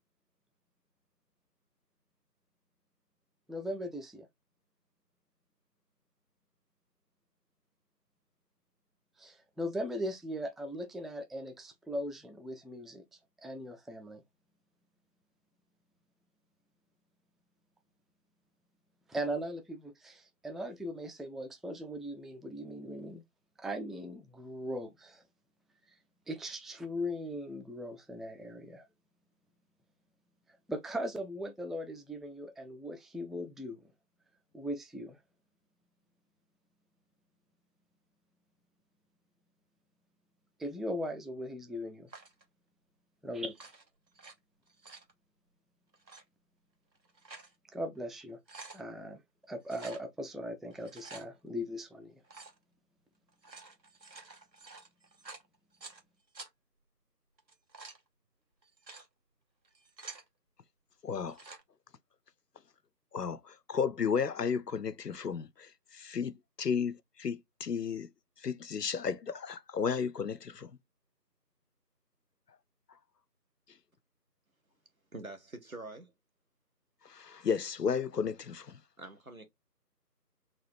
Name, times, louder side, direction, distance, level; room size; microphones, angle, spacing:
voice 1, 3.5-4.3 9.2-14.2 19.1-23.2 23.6-25.2 26.3-28.9 30.7-33.8 34.5-35.2 40.6-42.1 43.2-43.6 47.7-48.4 48.7-49.2 49.5-52.1, equal, ahead, 0.4 m, -39 dB
sound 1, 42.1-42.4 43.4-44.3 44.7-45.1 45.9-46.2 46.9-47.5 47.9-48.0 48.3-48.8 49.6-50.0 50.7-51.3 52.2-52.6 53.3-56.0 56.3-56.5 57.4-58.0 58.6-59.1 59.6-60.3 61.1-61.6, right 3 dB, 90° right, 1.3 m, -50 dB
voice 2, 61.0-61.4 63.1-66.3 66.6-68.1 68.4-70.7 77.1-78.8, left 6 dB, 70° left, 0.5 m, -33 dB
voice 3, 75.1-76.1 79.0-79.4, right 2 dB, 55° right, 1.1 m, -45 dB
4.1 x 2.5 x 3.0 m
figure-of-eight pair, 175°, 50 cm